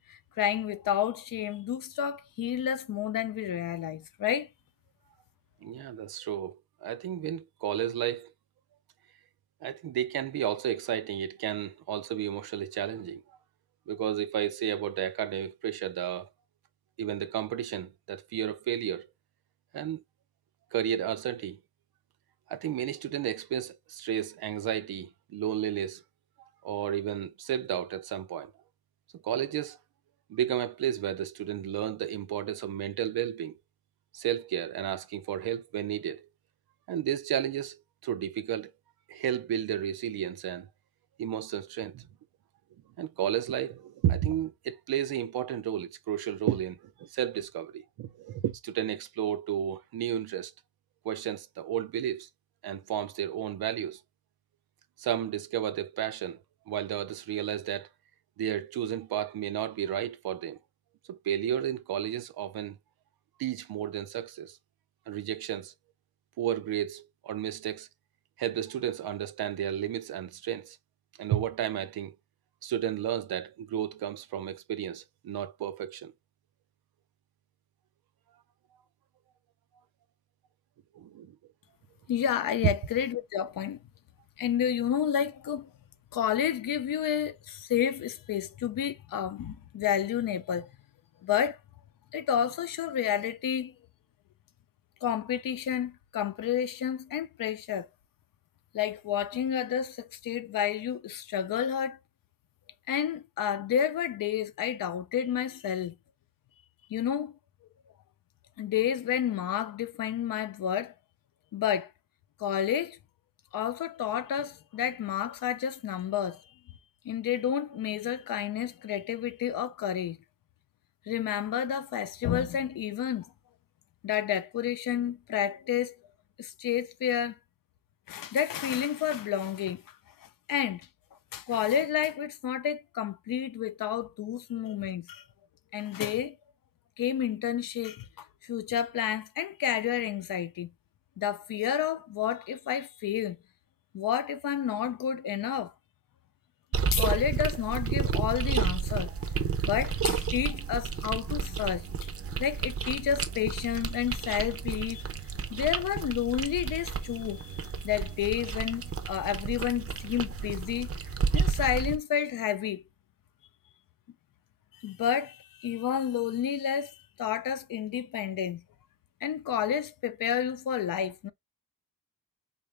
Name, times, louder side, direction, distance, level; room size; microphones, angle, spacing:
voice 1, 0.0-4.5 82.1-83.8 84.4-85.7 86.1-90.7 91.2-91.6 92.1-93.7 95.0-97.9 98.7-102.0 102.9-105.9 106.9-107.3 108.6-110.9 111.5-111.9 112.4-113.0 113.5-116.4 117.0-120.2 121.1-123.3 124.0-126.0 126.4-127.4 128.1-129.8 130.2-130.9 131.3-135.2 135.7-136.4 137.0-140.7 141.2-143.4 143.9-145.7 146.9-152.1 152.4-155.1 155.5-160.9 161.3-162.8 164.8-168.6 169.2-171.3, left 9 dB, 65° left, 0.6 m, -30 dB
voice 2, 5.6-8.3 9.6-13.2 13.9-16.3 17.0-19.1 19.7-20.0 20.7-21.6 22.5-26.0 26.6-28.5 29.1-29.8 30.3-33.5 34.1-36.3 36.9-38.7 39.1-40.7 41.2-42.1 43.0-50.5 51.0-52.3 52.6-54.0 55.0-56.4 56.7-57.9 58.4-60.6 61.1-62.8 63.4-64.6 65.1-65.7 66.4-67.9 68.4-70.8 71.2-72.1 72.6-76.1 80.9-81.3 82.6-82.7, right 10 dB, 90° right, 0.6 m, -32 dB
sound 1, 146.7-162.0, right 6 dB, 40° right, 0.6 m, -31 dB
3.8 x 2.6 x 3.2 m
wide cardioid pair, 120°, 35 cm